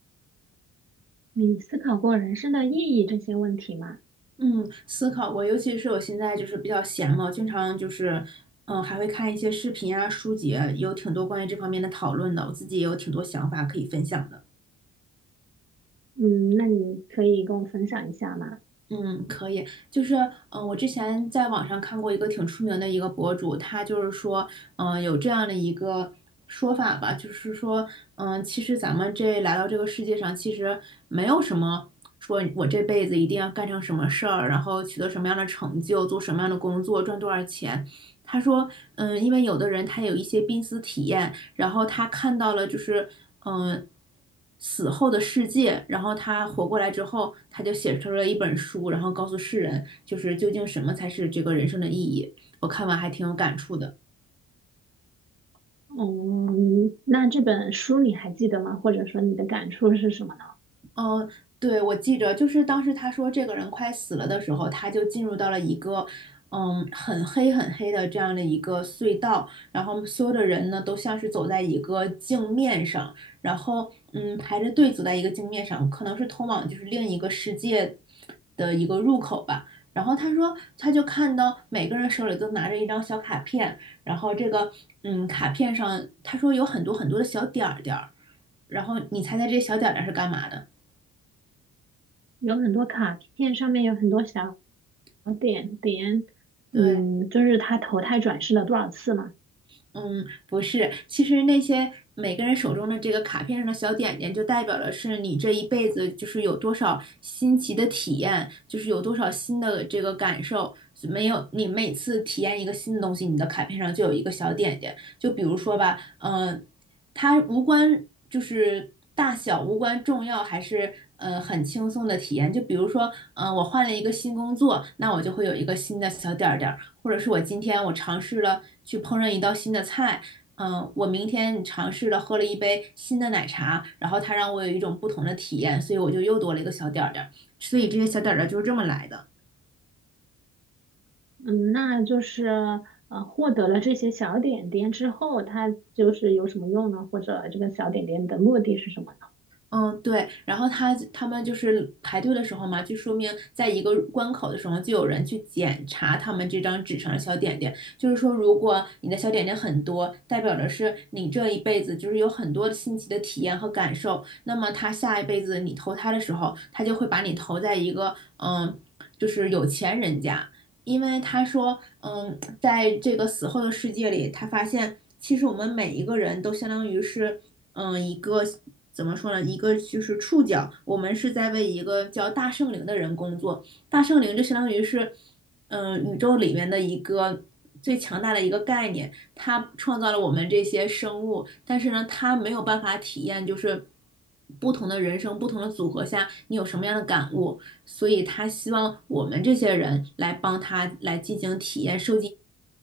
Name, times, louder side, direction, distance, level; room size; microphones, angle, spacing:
voice 1, 1.4-4.0 16.2-18.6 55.9-60.5 92.4-94.5 95.3-96.2 96.7-99.3 141.4-142.8 143.1-149.1, right 5 dB, 45° right, 1.2 m, -24 dB
voice 2, 4.4-8.4 8.7-14.4 18.9-26.1 26.5-31.8 32.3-43.2 43.4-43.8 44.6-52.3 52.6-53.9 61.0-78.2 78.6-88.1 88.7-90.6 96.7-97.0 99.9-116.6 117.1-118.0 118.3-118.9 119.2-139.2 149.7-168.8 169.2-170.5 170.9-174.9 175.2-177.4 177.8-178.6 179.0-185.1 185.7-187.4 187.8-193.8 194.6-202.3, right 2 dB, 15° right, 1.1 m, -26 dB
7.0 x 3.0 x 2.5 m
cardioid pair, 90°, 30 cm